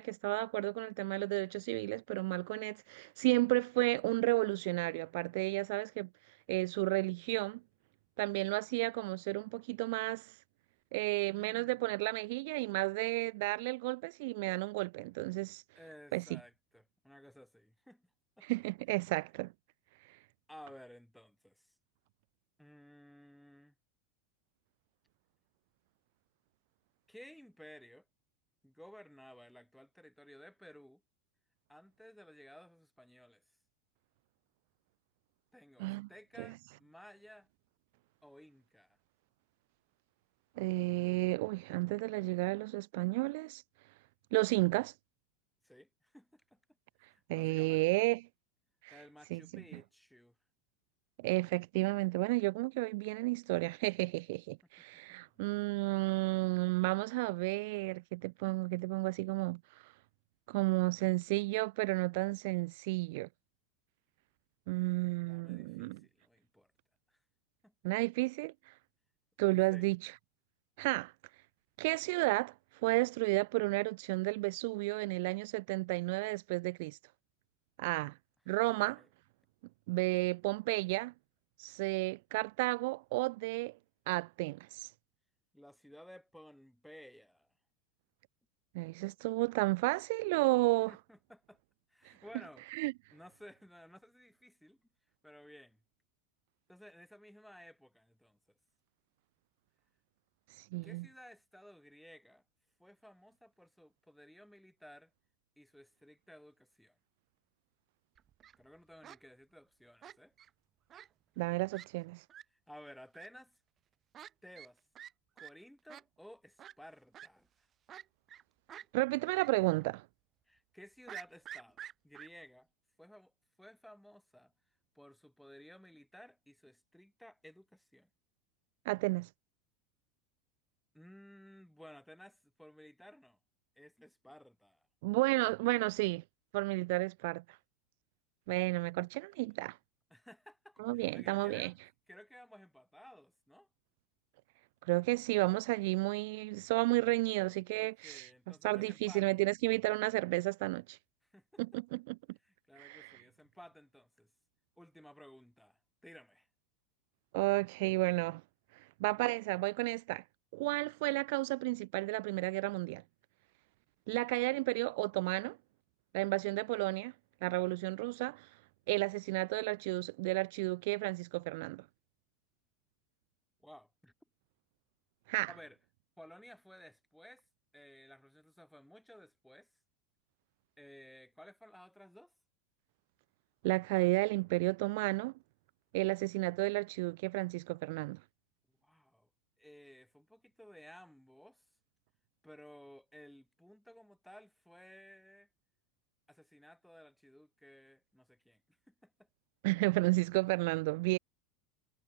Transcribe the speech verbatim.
que estaba de acuerdo con el tema de los derechos civiles, pero Malcolm X siempre fue un revolucionario. Aparte de ella, sabes que eh, su religión también lo hacía como ser un poquito más, eh, menos de poner la mejilla y más de darle el golpe si me dan un golpe. Entonces, pues sí, Exacto, una cosa así. exacto. A ver, entonces. Mm, ¿qué imperio gobernaba el actual territorio de Perú antes de la llegada de los españoles? Tengo azteca, Antes, maya o inca. eh, uy, antes de la llegada de los españoles, los incas. Sí, básicamente. Eh, El sí, Machu sí. Picchu. Efectivamente, bueno, yo como que voy bien en historia. jejejeje. Mm, vamos a ver, ¿qué te pongo? ¿Qué te pongo así como, como sencillo, pero no tan sencillo? Dame Mm, difícil, no me importa. ¿una difícil? Tú lo has Sí. dicho. Ja. ¿Qué ciudad fue destruida por una erupción del Vesubio en el año setenta y nueve después de Cristo? A. Ok. Roma, B. Pompeya, C. Cartago o D. Atenas. La ciudad de Pompeya. ¿Eso estuvo tan fácil o...? Bueno, no sé, no, no sé si es difícil, pero bien. Entonces, en esa misma época, entonces, ¿qué Sí. ciudad-estado griega fue famosa por su poderío militar y su estricta educación? Creo que no tengo ni que decirte opciones, ¿eh? Dame las opciones. A ver, Atenas, Tebas, Corinto o Esparta. Repíteme la pregunta. ¿Qué ciudad-estado griega fue, famo- fue famosa por su poderío militar y su estricta educación? Atenas. Mm, bueno, Atenas por militar no, es Esparta. Bueno, bueno, sí, por militar Esparta. Bueno, me corché en unita. Estamos bien, Porque estamos bien. creo, creo que vamos empatados, ¿no? Creo que sí, vamos allí muy, eso va muy reñido, así que Ok, va a entonces estar difícil. Me desempate. tienes que invitar una cerveza esta noche. Claro que sí, desempate entonces. Última pregunta, tírame. Ok, bueno, va para esa, voy con esta. ¿Cuál fue la causa principal de la Primera Guerra Mundial? La caída del Imperio Otomano, la invasión de Polonia, la Revolución Rusa, el asesinato del archidu- del archiduque Francisco Fernando. Wow. A Ja, ver, Polonia fue después, eh, la Revolución Rusa fue mucho después. Eh, ¿cuáles fueron las otras dos? la caída del Imperio Otomano, el asesinato del archiduque Francisco Fernando. Wow. Eh, fue un poquito de ambos, pero el punto como tal fue asesinato del archiduque no sé quién. Francisco Fernando, bien.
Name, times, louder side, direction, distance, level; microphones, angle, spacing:
voice 1, 0.0-6.1 6.5-7.6 8.2-10.3 10.9-15.6 16.1-16.4 18.4-19.5 35.8-36.1 36.4-36.5 40.6-43.6 44.3-44.9 47.3-48.2 48.8-49.0 49.3-49.6 51.2-59.6 60.5-63.3 64.7-66.0 67.8-68.7 69.4-70.1 70.8-71.1 71.8-72.5 72.8-77.0 77.8-78.1 78.5-79.0 79.9-81.1 81.6-83.8 84.1-84.9 88.7-91.0 92.1-92.2 92.7-92.9 100.6-101.1 111.4-112.2 118.9-120.1 128.9-129.3 135.0-136.2 136.5-137.4 138.5-139.8 140.8-141.7 144.8-148.3 148.6-151.0 151.6-152.2 152.8-153.1 157.3-158.4 159.0-160.2 160.5-163.0 164.1-165.6 166.1-167.1 167.4-168.5 168.9-171.8 175.3-175.5 183.6-185.3 185.9-188.2 199.6-201.2, right 23 dB, 70° right, 0.5 m, -32 dB
voice 2, 11.3-11.9 15.8-18.1 18.4-18.5 20.5-21.7 22.6-23.7 27.1-28.0 28.6-31.0 31.7-33.4 35.5-37.5 38.2-39.0 45.6-46.6 47.1-47.8 48.9-50.3 65.2-66.7 67.1-67.2 67.6-67.7 69.7-69.9 78.7-79.1 85.5-87.5 90.9-91.6 91.9-92.7 93.1-94.8 95.2-95.8 96.7-98.4 100.8-102.4 102.8-105.1 105.6-107.0 108.6-110.3 112.5-113.6 114.4-114.8 115.4-117.7 120.5-122.7 123.0-123.3 123.6-124.5 125.0-128.1 130.9-133.4 133.8-134.8 140.1-141.8 142.1-143.7 147.7-149.2 151.3-151.6 152.4-154.3 154.8-156.5 173.6-174.1 175.5-175.8 176.2-177.4 177.7-179.7 180.8-182.3 188.8-189.3 189.6-191.6 192.4-195.5 196.3-198.6 198.9-199.1, equal, ahead, 2.0 m, -56 dB
Fowl, 108.1-108.6 109.0-109.2 110.0-110.5 110.9-111.1 111.4-111.5 111.7-111.9 112.3-112.4 113.1-113.3 114.1-114.3 114.6-114.7 114.9-115.1 115.4-115.5 115.9-116.0 116.6-116.7 117.1-117.3 117.9-118.4 118.7-118.9 119.3-119.5 119.8-119.9 121.1-122.3, right 10 dB, 30° right, 2.6 m, -49 dB
supercardioid pair, 130°, 0 cm